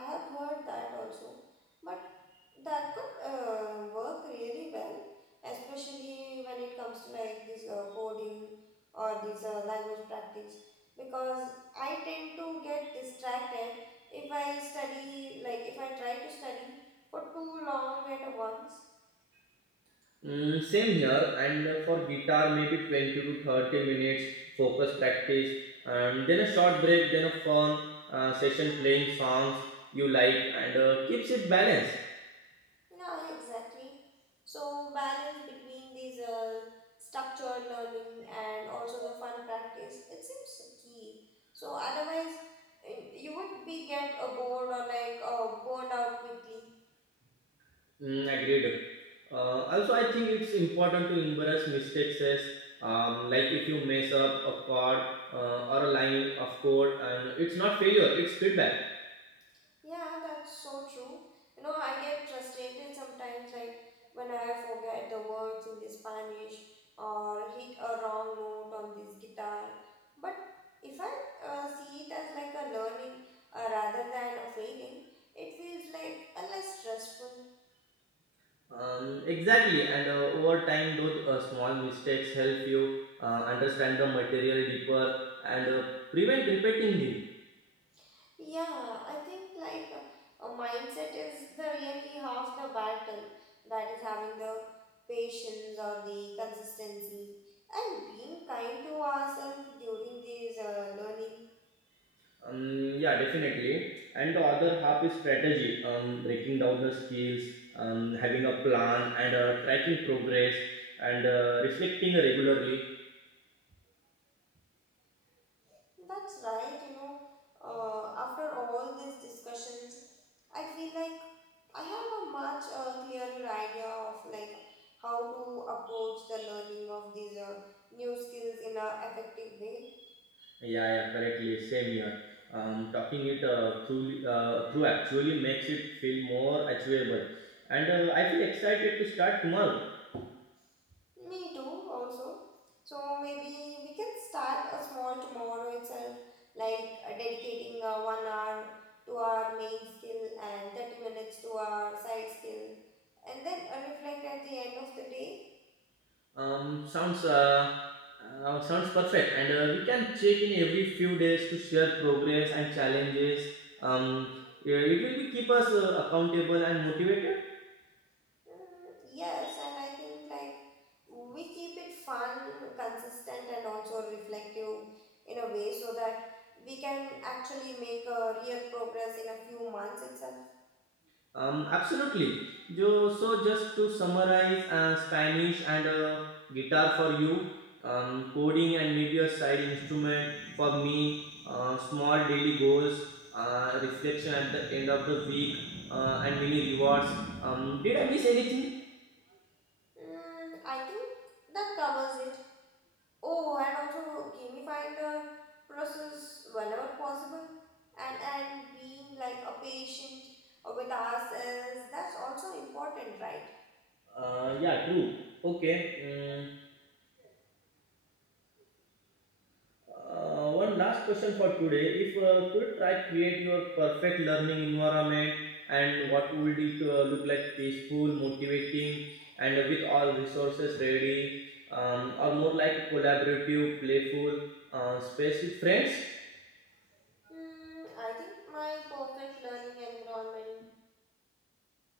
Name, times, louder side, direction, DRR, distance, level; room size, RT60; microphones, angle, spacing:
voice 1, 0.0-1.4 1.8-2.0 2.5-5.0 5.4-8.6 8.9-10.5 11.0-13.8 14.1-16.8 17.1-18.8 32.9-33.9 34.5-36.7 37.1-41.1 41.5-42.4 42.8-46.7 59.8-61.2 61.6-63.7 64.1-66.6 67.0-69.7 70.2-70.4 70.8-73.2 73.5-75.0 75.3-77.4 88.0-90.1 90.4-93.3 93.6-94.6 95.1-97.3 97.7-101.4 115.7-117.2 117.6-120.0 120.5-121.2 121.7-124.5 125.0-127.6 127.9-129.9 141.2-142.4 142.9-146.2 146.5-148.7 149.1-152.7 153.2-155.4 168.5-170.5 171.1-174.9 175.2-176.2 176.6-180.4 200.0-201.2 201.5-202.4 203.2-205.3 205.7-207.5 207.9-210.3 210.6-213.4 237.3-240.6, equal, 5° right, -5 dB, 1.4 m, -39 dB
voice 2, 20.2-24.2 24.6-25.5 25.8-27.8 28.1-29.5 29.9-31.9 48.0-48.7 49.3-52.5 52.8-55.0 55.3-58.7 78.7-82.9 83.2-85.1 85.4-85.8 86.1-87.2 102.4-103.8 104.1-107.5 107.7-110.6 111.0-112.8 130.6-132.1 132.5-137.2 137.7-139.8 140.1-140.3 156.4-157.7 158.2-163.4 163.8-167.4 181.3-182.3 182.7-186.2 186.5-187.4 187.8-190.3 190.6-191.1 191.4-193.0 193.3-195.5 195.9-197.1 197.4-198.7 214.1-215.1 215.4-216.5 219.9-225.3 225.7-229.0 229.4-231.3 231.7-234.4 234.7-236.0, right 3 dB, 60° right, -3 dB, 0.7 m, -29 dB
sound 1, 189.6-198.1, equal, 20° right, 1.0 m, -46 dB
8.7 x 3.7 x 3.5 m, 1.1 s
head